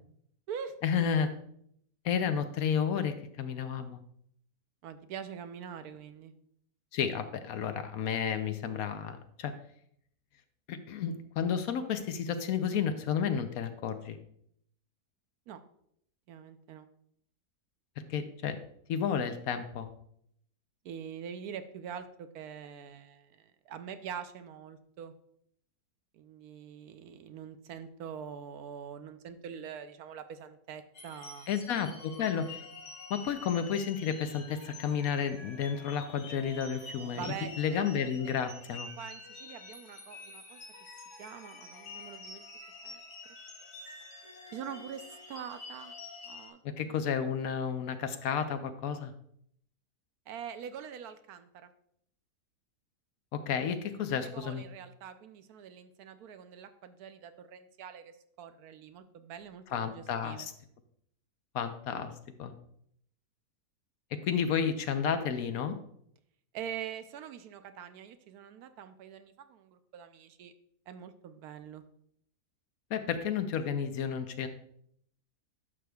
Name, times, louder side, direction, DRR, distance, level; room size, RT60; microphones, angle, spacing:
voice 1, 0.8-1.3 2.0-4.0 6.9-9.5 10.7-14.2 18.1-18.6 18.9-19.9 31.5-32.6 33.1-38.9 46.8-49.1 53.3-54.6 59.7-60.5 61.5-62.1 62.4-62.5 64.2-65.8 72.9-74.5, left 7 dB, 70° left, 9 dB, 1.1 m, -31 dB
voice 2, 4.8-6.3 15.5-15.6 16.3-16.9 20.8-25.1 26.1-31.5 33.2-33.3 37.1-38.3 38.7-40.6 41.2-42.4 42.8-43.0 43.7-44.0 44.5-45.9 46.2-46.6 46.9-47.0 50.3-51.7 54.0-60.5 66.5-70.5 70.9-71.8, right 8 dB, 75° right, 10 dB, 1.1 m, -44 dB
sound 1, 30.9-46.5, left 3 dB, 90° left, 2.0 m, -48 dB
11.0 x 6.5 x 2.3 m, 0.69 s
omnidirectional pair, 1.7 m